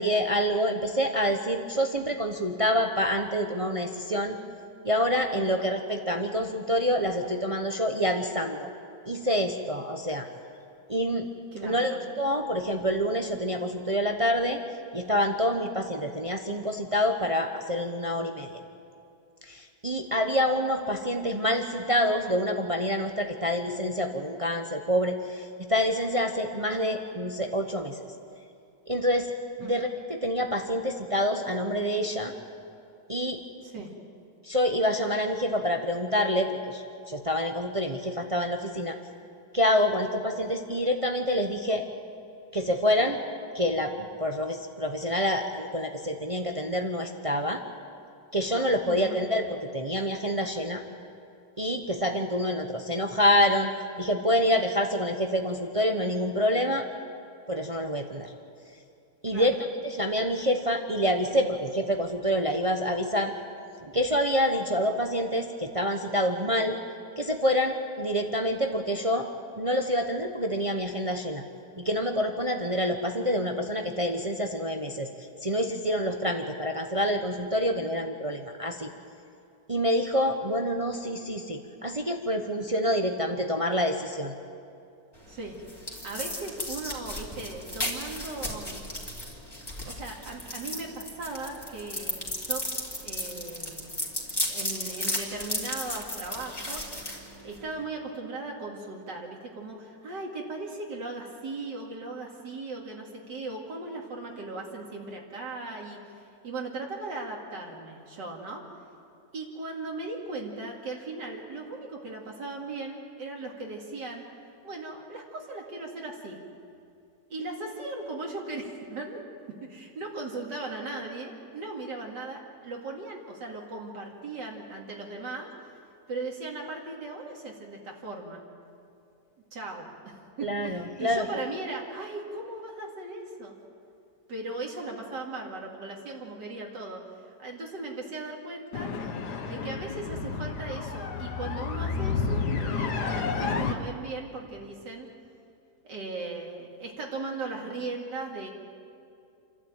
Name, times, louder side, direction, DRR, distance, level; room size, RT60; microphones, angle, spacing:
voice 1, 0.0-4.4 4.8-8.7 9.1-10.3 10.9-11.3 11.6-14.6 14.9-18.6 19.4-28.0 28.9-29.3 29.6-32.3 33.1-33.4 34.4-39.0 39.5-41.9 42.5-43.2 43.5-47.6 48.3-50.8 51.6-53.7 54.0-56.9 57.5-58.3 59.2-59.6 59.8-63.3 63.8-66.8 67.2-69.3 69.6-71.4 71.8-78.9 79.7-84.3 130.4-131.3, equal, 25° right, 4 dB, 0.8 m, -27 dB
voice 2, 11.5-12.0 29.6-29.7 33.6-33.9 48.8-49.1 59.3-59.5 85.3-85.6 86.0-88.8 89.8-92.6 93.0-94.0 94.5-96.9 97.4-106.0 106.4-108.6 109.3-114.2 114.6-116.4 117.3-119.2 119.7-125.5 126.1-128.4 129.5-130.1 130.4-133.6 134.3-137.0 137.4-138.9 139.5-145.1 145.8-148.5, right 3 dB, 75° right, 0 dB, 2.9 m, -38 dB
sound 1, 85.1-97.8, left 1 dB, 15° left, 2.9 m, -35 dB
sound 2, 138.7-143.7, left 5 dB, 70° left, 1.7 m, -30 dB
28.5 x 12.0 x 9.0 m, 2.5 s
omnidirectional pair, 1.9 m